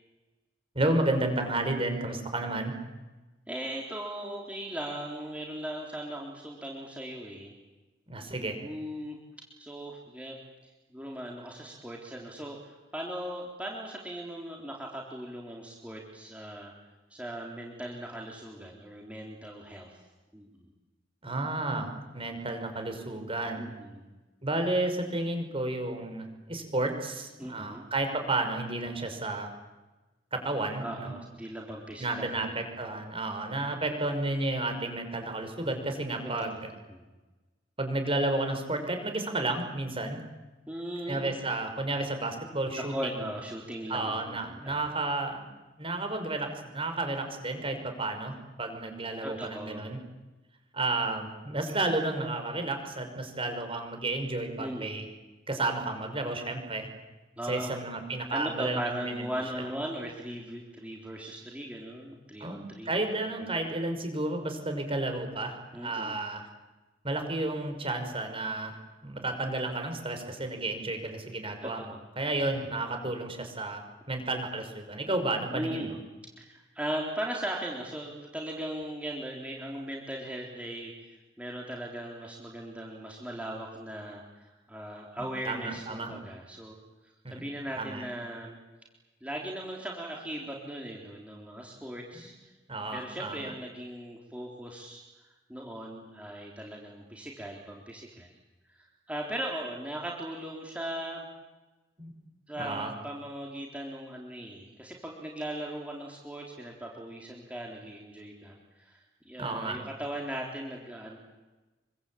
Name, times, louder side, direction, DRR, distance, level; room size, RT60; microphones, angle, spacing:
voice 1, 0.8-2.7 8.1-8.6 21.2-23.6 24.4-29.5 30.3-31.1 32.0-36.7 37.8-40.2 41.1-43.2 43.9-45.4 45.8-50.0 50.7-55.1 55.5-56.9 57.5-59.2 59.6-59.7 62.4-62.6 62.9-66.5 67.0-68.8 69.0-75.9 85.2-86.1 87.2-87.4 87.8-88.1 92.7-93.4 102.0-102.1 102.6-102.9 109.4-109.8, right 2 dB, 30° right, 6 dB, 5.6 m, -32 dB
voice 2, 3.5-7.5 8.6-9.2 9.6-10.4 10.6-16.7 17.1-20.0 20.3-20.7 23.6-24.1 27.4-27.9 30.8-32.5 36.2-36.5 36.9-37.0 40.7-41.3 42.7-44.8 49.2-49.9 54.6-55.0 57.4-57.8 58.3-62.9 65.7-66.2 71.6-72.0 75.5-76.0 76.4-86.8 87.3-88.6 89.2-92.5 92.9-95.0 95.5-98.3 98.7-101.3 102.5-111.2, right 1 dB, 10° right, -1 dB, 3.8 m, -38 dB
27.0 x 24.5 x 8.8 m, 1.1 s
head